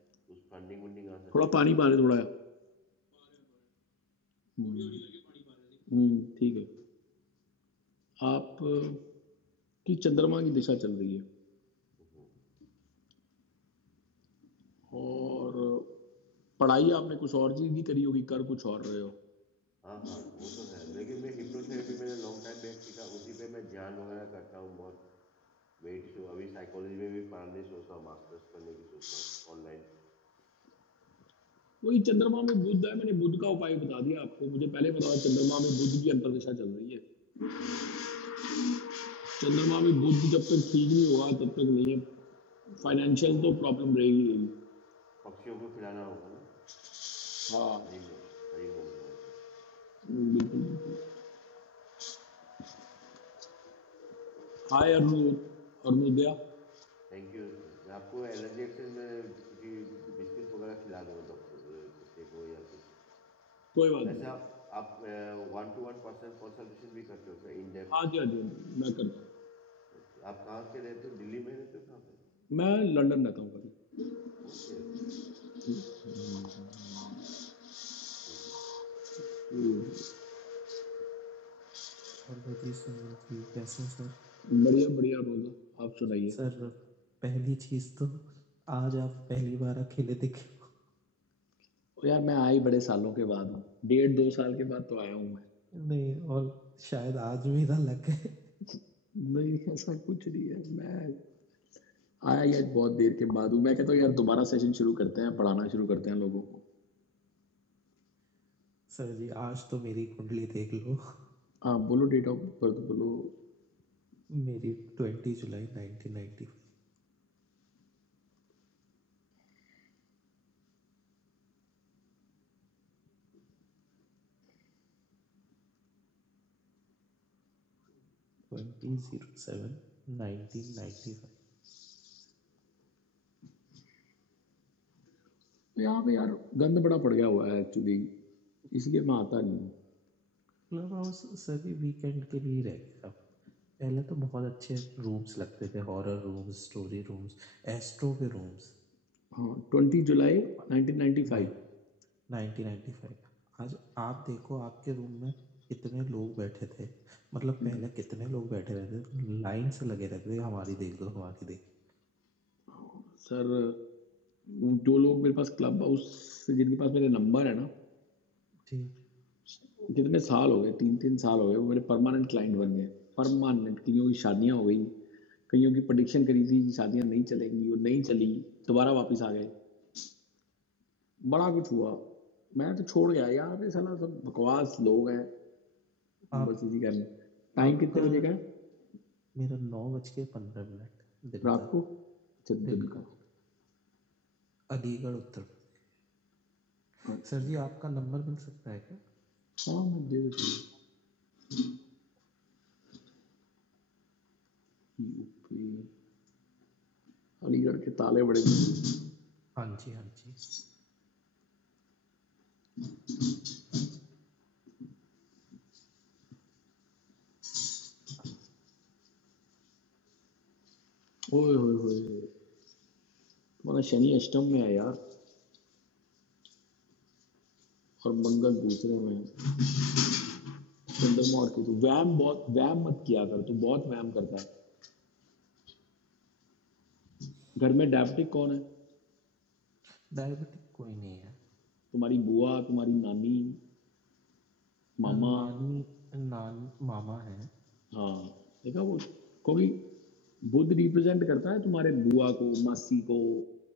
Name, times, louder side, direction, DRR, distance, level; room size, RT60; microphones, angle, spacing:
voice 1, 0.3-1.7 12.1-12.3 19.8-25.0 25.8-29.8 37.5-37.9 42.8-43.6 45.2-46.5 47.8-48.2 48.5-49.3 57.1-61.9 62.2-62.8 64.0-67.9 69.9-72.2 74.4-75.0 78.3-78.4, equal, 5° left, 1 dB, 2.4 m, -46 dB
voice 2, 1.3-2.3 4.6-5.2 5.9-6.7 8.2-9.0 9.9-11.2 14.9-15.8 16.6-19.1 20.0-21.0 21.7-22.0 29.0-29.4 31.8-37.0 37.4-42.0 42.7-44.6 46.8-56.4 57.0-57.3 59.7-60.8 61.5-61.6 63.7-64.2 67.9-69.7 72.5-83.6 84.4-85.5 85.8-86.3 92.0-95.4 98.7-98.8 99.1-101.2 102.2-106.6 111.6-113.3 135.8-138.1 138.7-139.7 149.3-151.5 157.6-157.8 162.7-163.8 164.5-167.7 169.5-172.9 173.2-174.9 175.5-179.5 180.0-180.1 181.2-182.0 182.5-185.3 186.3-187.1 187.5-188.4 191.4-191.8 192.5-193.0 197.0-197.2 199.6-200.7 201.5-201.8 205.0-205.9 207.4-209.1 210.5-210.6 212.8-214.0 217.4-218.4 221.2-222.3 223.6-225.0 228.0-234.4 237.2-238.6 241.9-243.6 245.0-245.5 247.9-248.3 248.6-249.1 249.4-249.7 250.4-253.4, left 4 dB, 70° left, 13 dB, 0.5 m, -29 dB
voice 3, 82.2-84.1 86.4-86.7 87.2-88.4 88.7-90.7 95.7-98.4 108.9-111.2 114.3-116.5 128.5-129.8 130.1-131.2 140.7-143.1 143.8-148.7 151.2-151.5 152.3-153.2 153.6-155.3 155.7-161.6 168.7-168.9 186.3-186.5 187.6-188.2 189.3-190.9 191.2-191.7 192.6-193.0 194.7-195.5 197.0-199.0 209.6-210.4 237.3-237.6 239.8-240.5 240.8-241.4 245.0-245.9 246.1-247.5, right 1 dB, 15° right, 6 dB, 0.5 m, -37 dB
23.5 x 10.5 x 5.3 m, 1.1 s
head